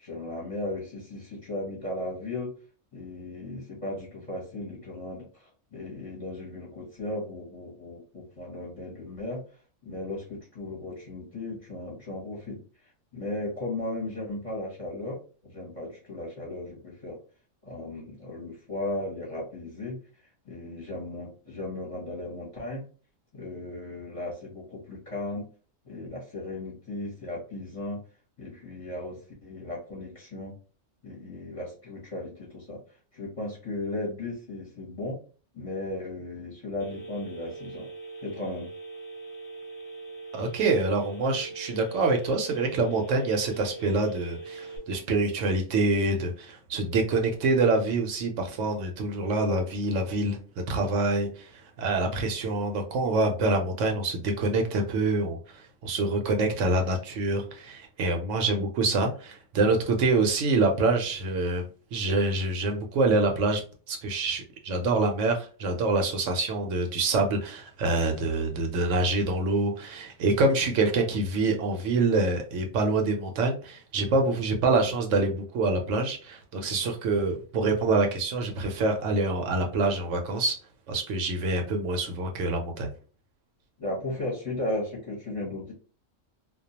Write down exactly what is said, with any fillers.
sur la mer. Si, si, si tu habites à la ville, et c'est pas du tout facile de te rendre et, et dans une ville côtière pour, pour, pour prendre un bain de mer. Mais lorsque tu trouves l'opportunité, tu en, tu en profites. Mais comme moi-même, j'aime pas la chaleur, j'aime pas du tout la chaleur, je préfère euh, le froid, l'air apaisé. Et j'aime me rendre dans les montagnes. Euh, là, c'est beaucoup plus calme, et la sérénité, c'est apaisant. Et puis, il y a aussi la connexion et, et la spiritualité, tout ça. Je pense que les deux, c'est bon, mais euh, cela dépend de la saison. Et toi-même. Ok, alors moi je, je suis d'accord avec toi. C'est vrai que la montagne, il y a cet aspect-là de, de spiritualité, de se déconnecter de la vie aussi. Parfois, on est toujours là, la vie, la ville, le travail, euh, la pression. Donc, quand on va un peu à la montagne, on se déconnecte un peu, on, on se reconnecte à la nature. Et euh, moi, j'aime beaucoup ça. D'un autre côté aussi, la plage, euh, j'ai- j'ai- j'aime beaucoup aller à la plage parce que je- j'adore la mer, j'adore l'association de- du sable, euh, de, de, de nager dans l'eau. Et comme je suis quelqu'un qui vit en ville euh, et pas loin des montagnes, j'ai pas beaucoup, j'ai pas la chance d'aller beaucoup à la plage. Donc c'est sûr que pour répondre à la question, je préfère aller en- à la plage en vacances parce que j'y vais un peu moins souvent que la montagne. Là, pour faire suite à ce que tu viens de dire,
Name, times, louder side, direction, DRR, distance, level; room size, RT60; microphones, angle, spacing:
voice 1, 0.0-2.5 2.9-9.4 9.8-12.6 13.1-17.2 17.6-20.0 20.5-22.8 23.3-25.5 25.8-28.0 28.4-30.5 31.0-32.8 33.1-35.2 35.5-37.9 38.2-38.7 83.8-85.7, left 2 dB, 30° left, -2 dB, 0.8 m, -36 dB
Telephone, 36.8-44.8, right 3 dB, 65° left, 0.8 m, -42 dB
voice 2, 40.3-50.4 50.7-63.6 63.9-80.6 80.9-82.9, right 3 dB, 75° right, 3 dB, 0.9 m, -26 dB
2.2 x 2.2 x 2.7 m, 0.38 s
omnidirectional pair, 1.3 m